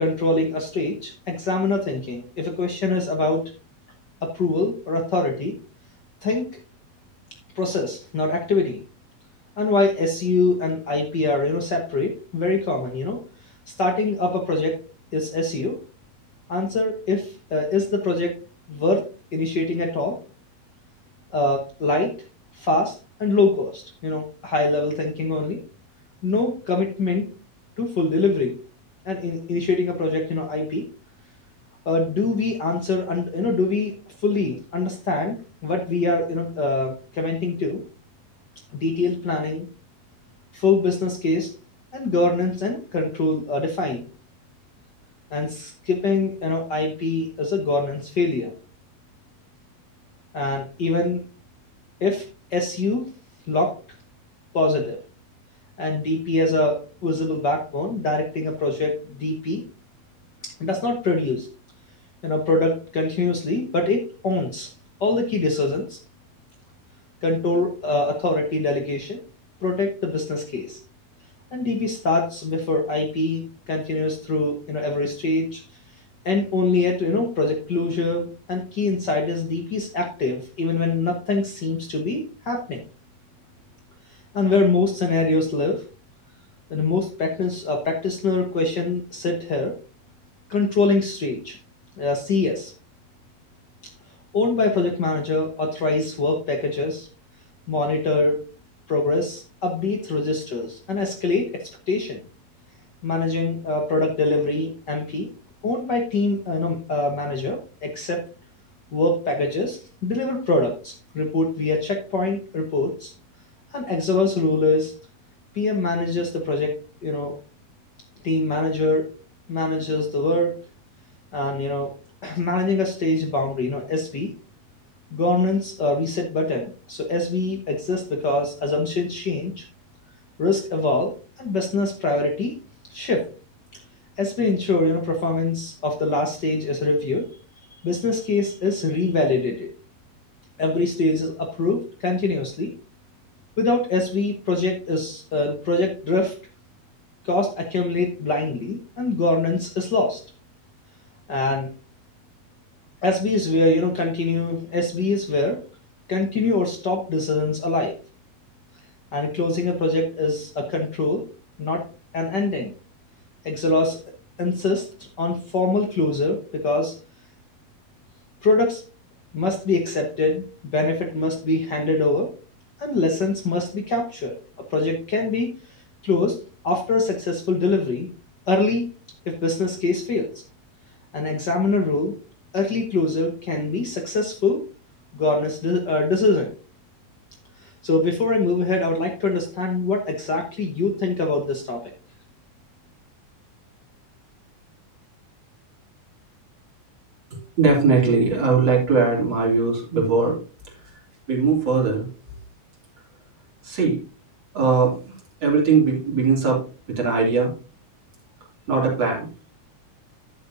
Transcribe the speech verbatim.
controlling a stage, examiner thinking. If a question is about approval or authority, think process, not activity. And why S U and I P are you know separate? Very common. You know, starting up a project is S U. Answer: if uh, is the project worth initiating at all? Uh, light, fast, and low cost. You know, high level thinking only. No commitment to full delivery. And in initiating a project, you know, I P. Uh, do we answer and you know do we fully understand what we are you know uh, commenting to? Detailed planning, full business case, and governance and control are defined. And skipping you know I P is a governance failure. And even if S U locked positive and D P as a visible backbone directing a project, D P does not produce you know product continuously, but it owns all the key decisions, control uh, authority delegation, protect the business case. And D P starts before I P, continues through you know every stage, and only at you know project closure. And key insight is D P is active even when nothing seems to be happening. And where most scenarios live, and most practice uh, practitioner question sit here, controlling stage, uh, C S, owned by project manager, authorize work packages, monitor progress, updates registers, and escalate expectation. Managing uh, product delivery, M P, owned by team uh, no, uh, manager, accept work packages, deliver products, report via checkpoint reports. And Exelos rule is P M manages the project, you know, team manager manages the work, and you know managing a stage boundary, you know, S B, governance uh, reset button. So S B exists because assumptions change, risk evolve, and business priority shift. S B ensure you know performance of the last stage is reviewed, business case is revalidated, every stage is approved continuously. Without S B, project is uh, project drift, cost accumulate blindly, and governance is lost. And S B is where you know continue. S B is where continue or stop decisions alive. And closing a project is a control, not an ending. Exelos insists on formal closure because products must be accepted, benefit must be handed over, and lessons must be captured. A project can be closed after a successful delivery, early if business case fails. An examiner rule, early closure can be successful governance de- uh, decision. So before I move ahead, I would like to understand what exactly you think about this topic. Definitely, I would like to add my views before we move further. See, uh, everything be- begins up with an idea, not a plan.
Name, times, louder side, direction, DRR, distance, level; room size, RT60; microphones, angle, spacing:
voice 1, 0.0-3.5 4.2-5.5 6.2-6.5 7.5-8.8 9.6-13.2 13.8-14.8 15.1-15.8 16.5-18.3 18.7-19.0 19.3-20.2 21.3-22.1 22.5-25.6 26.2-27.3 27.8-28.5 29.0-30.8 31.8-34.0 34.2-35.4 35.6-37.8 38.7-39.7 40.5-41.5 41.9-44.1 45.3-48.5 50.3-51.2 52.0-52.2 52.5-53.1 53.5-53.7 54.5-55.0 55.8-59.6 60.4-61.5 62.2-64.7 65.0-66.0 67.2-69.2 69.6-70.8 71.5-75.6 76.2-82.8 84.3-85.8 86.7-89.7 90.5-91.6 92.0-92.7 94.3-97.1 97.7-98.5 98.9-102.2 103.0-105.3 105.6-108.2 108.9-113.1 113.7-114.9 115.5-116.7 117.0-117.4 118.2-119.1 119.5-120.5 121.3-121.9 122.2-124.3 125.1-129.6 130.4-132.5 132.9-133.3 134.2-137.3 137.8-139.7 140.6-142.7 143.6-146.3 147.2-150.2 151.3-151.7 153.0-155.6 156.1-157.9 159.1-161.2 161.6-161.8 162.1-162.7 163.4-164.0 164.4-166.9 168.4-168.8 169.3-172.3 172.8-174.4 174.7-175.5 176.0-176.4 176.6-178.1 178.5-178.9 179.2-180.3 181.1-182.1 182.5-184.6 185.1-186.5 187.6-191.9, left 3 dB, 55° left, 3 dB, 1.2 m, -23 dB
voice 2, 197.6-200.4 201.3-202.1 203.6-204.0 204.5-205.1 205.4-206.6 206.9-207.5 208.7-209.3, right 4 dB, 35° right, -2 dB, 3.5 m, -20 dB
11.5 x 8.7 x 2.7 m, 0.33 s
omnidirectional pair, 3.6 m